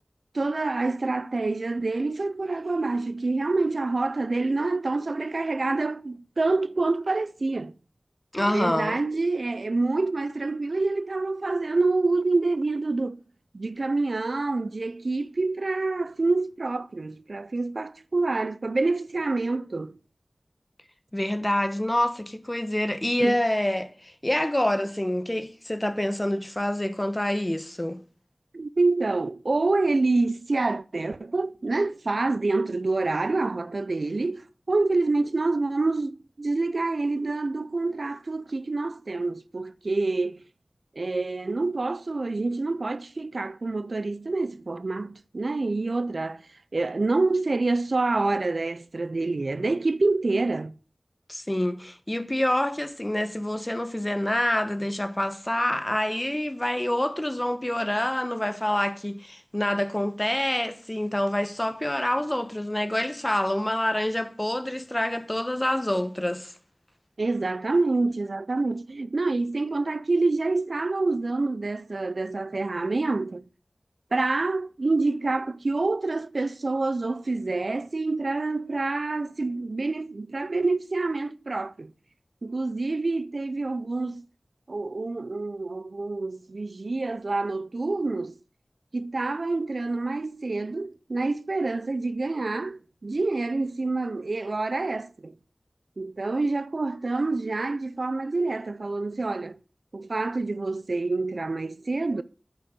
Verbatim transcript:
Toda a estratégia dele foi por água abaixo, que realmente a rota dele não é tão sobrecarregada tanto quanto parecia. Na Aham. verdade, é, é muito mais tranquilo e ele estava fazendo o uso indevido do, de caminhão, de equipe para fins próprios, para fins particulares, para beneficiamento. Verdade. Nossa, que coiseira. E, é... e agora, assim, o que que você tá pensando de fazer quanto a isso? Então, ou ele se adequa, né, faz dentro do horário a rota dele, ou infelizmente nós vamos desligar ele da- do contrato aqui que nós temos, porque é, não posso, a gente não pode ficar com o motorista nesse formato, né? E outra, é, não seria só a hora extra dele, é da equipe inteira. Sim. E o pior que, assim, né? Se você não fizer nada, deixar passar, aí vai, outros vão piorando, vai falar que nada acontece, então vai só piorar os outros, né? Igual eles falam, uma laranja podre estraga todas as outras. Exatamente, exatamente. Não, e sem contar que ele já estava usando dessa, dessa ferramenta para indicar para que outras pessoas o fizessem para se bene, para beneficiamento próprio. Inclusive, teve alguns, um- um- alguns vigias lá noturnos que estavam entrando mais cedo na esperança de ganhar dinheiro em cima, e hora extra. Então, já cortamos já de forma direta, falando assim, olha, o fato de você entrar mais cedo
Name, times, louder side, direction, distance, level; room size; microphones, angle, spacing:
voice 1, 0.3-7.7 8.4-13.2 13.5-20.0 23.2-23.4 28.5-40.4 41.0-46.4 46.7-50.7 67.2-73.5 74.1-81.9 82.4-84.2 84.7-88.4 88.9-95.4 96.0-99.6 99.9-102.2, right 3 dB, 85° right, 0.4 m, -27 dB
voice 2, 8.3-9.0 21.1-28.0 51.3-66.5, left 1 dB, 25° left, 1.2 m, -27 dB
9.6 x 6.3 x 6.6 m
wide cardioid pair, 45°, 0 cm